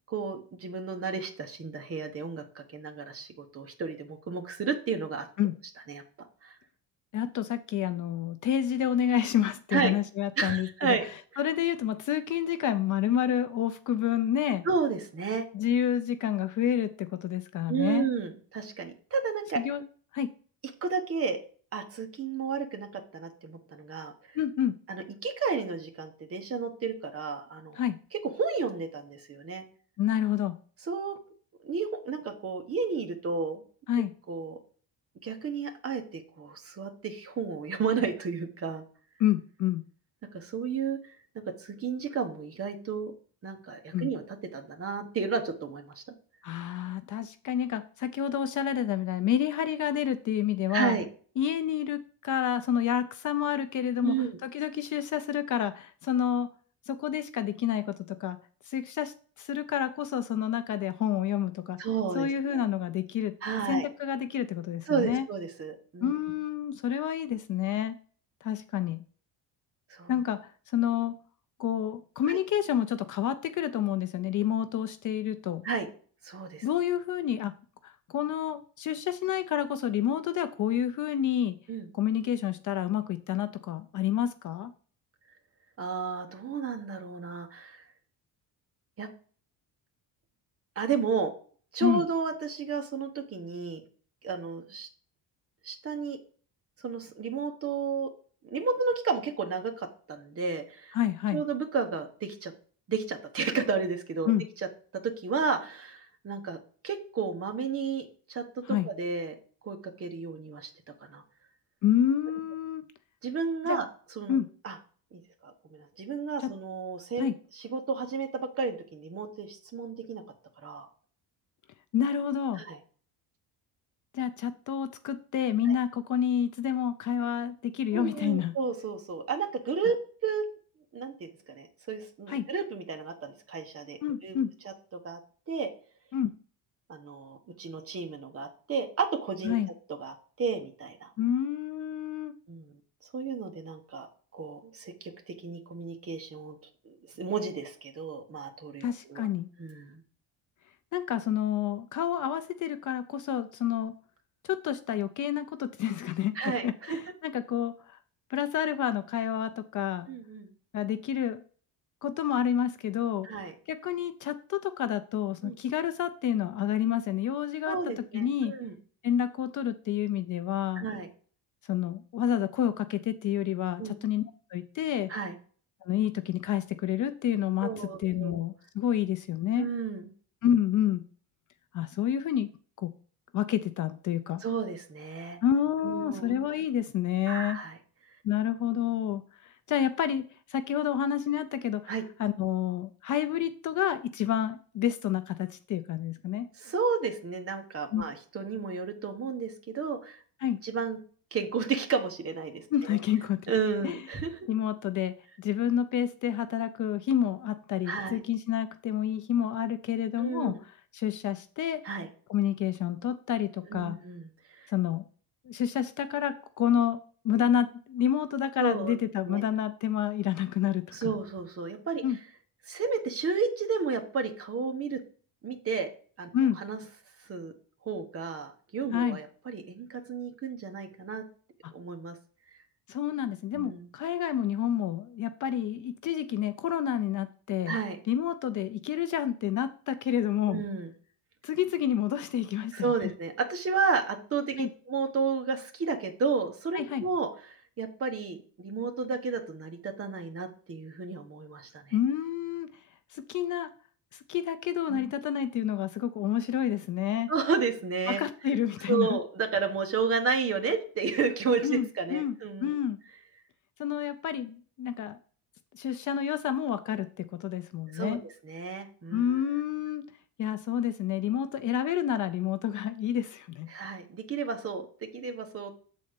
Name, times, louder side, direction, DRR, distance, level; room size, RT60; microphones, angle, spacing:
voice 1, 0.1-5.3 5.9-6.0 6.4-6.5 9.7-9.9 10.4-11.0 14.6-15.5 17.7-19.6 20.8-21.4 21.7-24.1 24.9-27.8 28.4-29.6 30.9-31.2 31.6-33.6 34.3-34.6 35.2-38.8 40.3-41.1 41.6-43.1 43.4-46.0 50.7-51.0 54.0-54.4 61.8-62.6 63.4-63.9 64.9-66.2 69.9-70.1 72.3-72.4 75.6-75.9 76.2-76.6 81.7-81.9 85.8-87.8 89.0-89.1 90.8-91.3 91.7-93.8 94.2-94.9 95.6-96.2 96.8-98.1 98.4-101.0 101.3-102.5 102.9-104.3 105.0-106.6 106.8-109.3 109.6-110.7 111.0-111.2 113.2-113.9 114.2-114.4 114.6-114.8 115.4-117.3 117.5-120.2 120.6-120.9 122.6-122.8 125.6-125.7 127.9-130.0 130.2-130.4 130.9-134.4 134.6-134.7 135.0-135.2 135.5-135.7 136.9-139.6 140.0-141.1 142.5-142.7 143.1-144.1 144.3-146.6 146.8-149.3 149.6-150.0 156.3-157.0 160.1-160.5 163.2-163.5 165.4-165.6 167.6-168.7 170.8-171.1 173.8-174.0 175.1-175.4 177.6-178.4 179.6-180.1 184.4-185.4 185.8-186.3 187.3-187.8 191.9-192.0 196.6-200.2 200.6-201.0 201.3-202.7 203.5-204.3 207.9-208.2 210.2-210.6 211.8-212.1 213.7-214.3 218.6-218.9 219.3-219.4 220.9-222.0 222.7-225.0 225.4-225.9 226.2-226.3 226.6-226.8 227.3-227.5 227.9-231.2 231.7-232.2 233.5-233.9 237.7-238.0 240.5-240.9 242.7-251.9 254.9-255.0 257.3-258.2 258.9-262.8 267.9-269.4 273.7-274.8 275.1-275.7, right 5 dB, 30° right, 5 dB, 1.1 m, -32 dB
voice 2, 7.1-11.0 11.4-14.6 15.5-18.1 19.6-19.8 20.1-20.3 24.4-24.7 27.7-28.0 30.0-30.6 33.9-34.1 39.2-39.8 43.9-44.1 46.4-51.0 51.4-54.1 54.4-56.5 56.9-58.4 58.7-61.8 62.1-63.3 63.7-65.3 66.0-68.0 68.4-69.0 70.1-70.4 70.7-71.1 71.6-75.6 76.6-77.5 77.8-81.6 81.9-84.7 91.8-92.0 100.9-101.4 104.3-104.4 108.6-108.9 111.8-112.8 113.7-113.8 114.3-114.5 116.4-116.5 117.2-117.3 121.9-122.6 124.1-128.5 132.3-132.5 134.0-134.5 136.1-136.3 139.4-139.7 141.2-142.3 148.8-149.5 150.9-153.9 154.4-158.0 158.3-160.1 160.7-161.4 162.0-163.3 163.7-168.5 169.0-170.9 171.7-174.2 174.5-175.1 175.8-179.7 180.4-181.0 181.7-182.5 182.8-182.9 183.3-184.4 185.4-187.6 188.2-191.9 192.2-196.5 197.9-198.0 200.4-200.6 202.7-203.5 203.8-204.0 204.5-210.5 210.9-211.8 212.3-214.0 214.7-215.0 215.5-221.2 222.0-222.2 226.3-226.6 228.9-229.2 232.9-237.8 238.1-240.6 241.4-242.9 244.6-244.7 246.7-247.0 251.9-252.7 253.1-253.7 254.1-257.3 258.1-259.2 261.6-262.3 262.6-263.0 263.8-265.2 265.7-268.2 269.1-270.0 270.4-273.7, left 10 dB, 45° left, 11 dB, 0.5 m, -29 dB
7.6 x 4.2 x 5.1 m, 0.42 s
cardioid pair, 160°, 42 cm